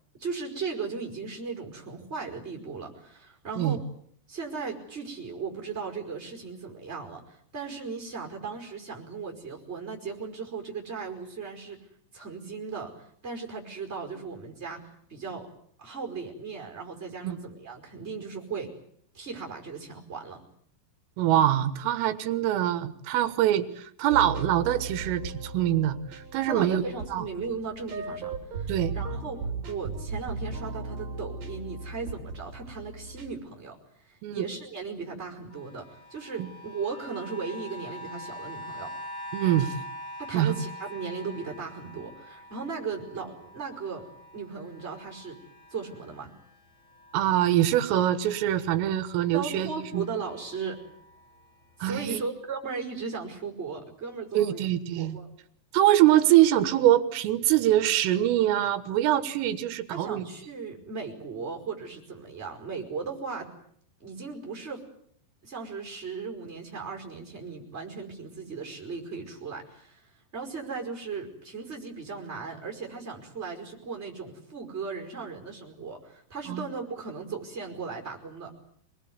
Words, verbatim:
就是这个就已经是那种纯坏的地步了。然后嗯现在具体我不知道这个事情怎么样了，但是你想，他当时想跟我结婚，那结婚之后这个债务虽然是曾经的，但是他知道就是我们家比较好脸面，然后再加上怎么样，肯定就是会替他把这个钱还了。哇，他还真的太会，他脑脑袋其实挺聪明的，但是他脑袋没有非常聪明，用到。没有用到正地方上。对，然后我前两天刷到他的抖音，你猜怎么着？他谈了个新女朋友，也嗯是年龄比他大很多的，就是我可能是唯一一个年龄比他小的女朋友。嗯，他谈的然后其他的年龄都比他大很多。然后那个老那个女朋友，你知道她是做什么的吗？啊，也是和就是反正和留教学有什么，托福的老师。所以哎，说，哥们儿一直想出国，哥们儿最对后也出国对对，了。他为什么自己想出国，凭自己的实力啊，不要去就是他想考虑。去美国或者是怎么样？美国的话，已经不是像是十五年前、二十年前，你完全凭自己的实力可以出来。然后现在就是凭自己比较难，而且他想出来就是过那种副歌人上人的生活，他是断断不可能走线过来打工的。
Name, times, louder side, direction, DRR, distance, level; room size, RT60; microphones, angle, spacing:
voice 1, 0.1-3.8 4.3-11.8 12.1-15.5 15.8-18.7 19.1-20.4 26.5-33.8 34.0-38.9 40.2-44.0 44.3-45.4 45.7-46.3 49.3-50.8 51.8-54.7 54.9-55.3 59.9-63.5 64.0-64.8 65.4-78.5, right 5 dB, 15° right, 2 dB, 5.1 m, -37 dB
voice 2, 21.2-27.3 28.7-28.9 34.2-34.5 36.4-36.5 39.3-39.8 40.3-40.6 47.1-50.1 51.8-52.2 54.4-55.2 55.7-60.3 76.5-76.6, right 12 dB, 85° right, 11 dB, 4.0 m, -24 dB
sound 1, 24.1-33.3, right 3 dB, 40° right, 4.1 m, -37 dB
sound 2, 35.5-46.5 46.9-51.5 52.1-52.2, equal, 35° left, 5.9 m, -45 dB
26.5 x 20.5 x 9.4 m, 0.65 s
omnidirectional pair, 5.7 m